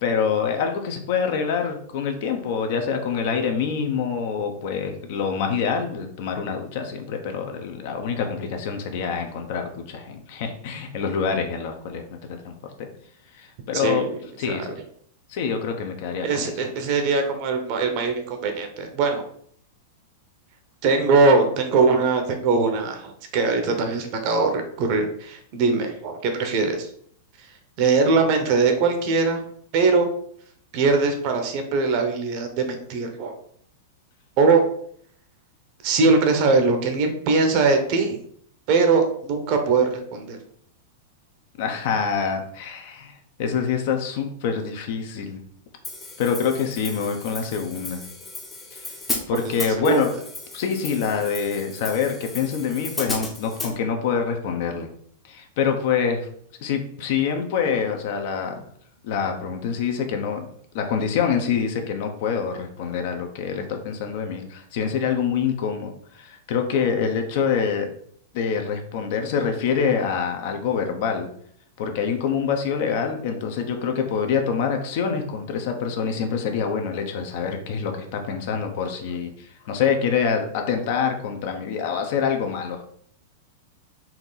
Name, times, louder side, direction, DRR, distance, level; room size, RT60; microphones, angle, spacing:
voice 1, 0.0-12.0 12.3-12.9 13.3-14.1 14.4-14.8 15.3-16.5 41.6-45.4 46.2-48.0 48.7-48.9 49.3-50.1 50.5-54.9 55.2-56.3 56.6-58.6 59.0-60.5 60.7-67.9 68.3-71.3 71.8-82.9, left 6 dB, 55° left, 5 dB, 0.8 m, -26 dB
voice 2, 13.7-14.2 14.5-14.6 16.2-19.2 20.8-26.9 27.8-29.4 29.7-30.1 30.7-33.3 34.4-34.6 35.8-38.2 38.7-40.4 49.3-50.0, right 4 dB, 45° right, 5 dB, 0.9 m, -21 dB
Hi-hat, 45.8-53.7, left 3 dB, 15° left, 0.8 m, -35 dB
4.4 x 2.7 x 3.9 m, 0.62 s
supercardioid pair, 145°, 0 cm